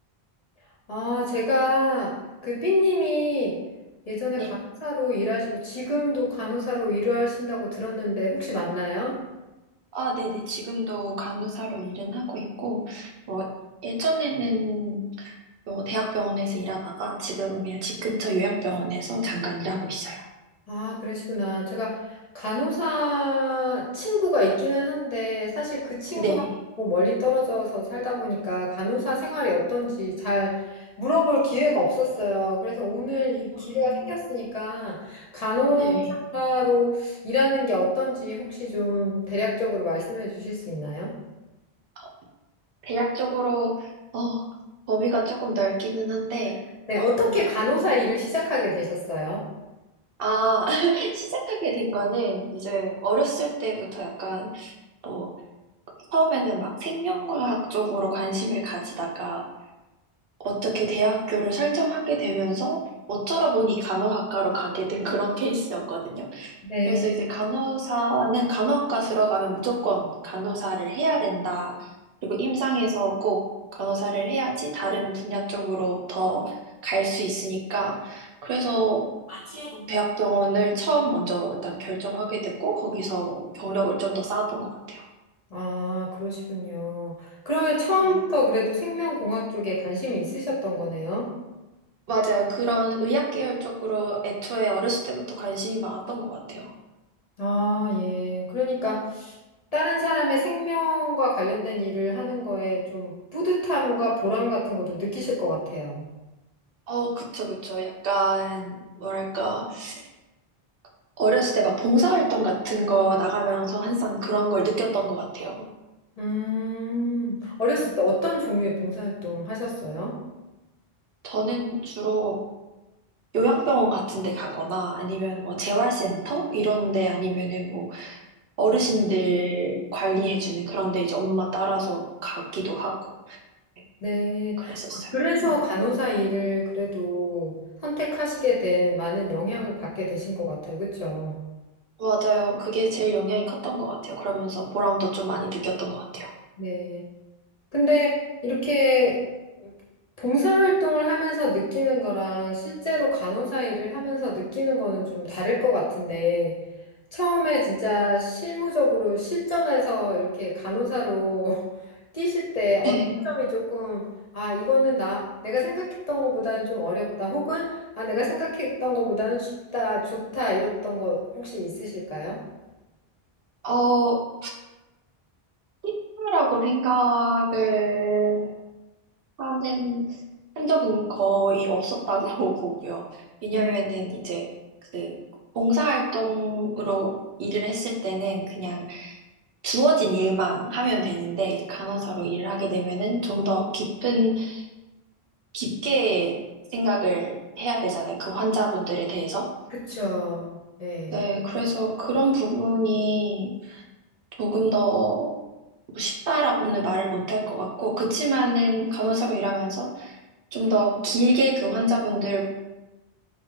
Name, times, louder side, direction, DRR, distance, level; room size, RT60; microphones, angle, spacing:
voice 1, 0.9-2.2 2.4-3.6 4.1-4.5 4.8-9.2 20.7-26.3 26.8-41.1 46.9-49.4 66.6-67.1 79.3-79.9 85.5-91.3 97.4-99.3 99.7-106.0 116.2-120.1 134.0-134.8 135.1-137.6 137.8-141.4 146.6-147.0 147.7-149.2 149.6-149.7 150.2-156.6 157.1-161.6 162.1-163.0 163.2-164.0 164.3-172.4 183.5-183.7 199.7-201.2, left 1 dB, 45° left, -5 dB, 0.6 m, -26 dB
voice 2, 9.9-13.5 13.8-15.4 15.7-20.2 26.1-26.5 33.6-34.0 35.8-36.1 42.0-42.1 42.8-44.4 44.9-46.6 47.2-47.9 50.2-54.7 55.0-55.3 56.1-59.5 60.4-62.8 63.1-66.5 66.9-71.9 72.2-73.4 73.8-79.1 79.9-85.0 88.0-88.1 92.1-96.7 106.9-110.0 111.2-115.6 117.7-117.8 121.2-122.4 123.3-128.2 128.6-133.4 134.6-135.1 135.4-135.5 142.0-146.3 162.8-163.2 173.6-174.5 175.8-178.5 179.4-180.2 180.6-183.0 183.4-184.5 184.9-185.2 185.5-187.1 187.4-189.2 189.6-194.6 195.5-196.4 196.7-199.5 201.1-203.8 204.4-205.3 205.9-210.2 210.5-212.5, right 2 dB, 70° right, -1 dB, 0.7 m, -26 dB
3.5 x 2.0 x 3.1 m, 1.1 s
omnidirectional pair, 1.0 m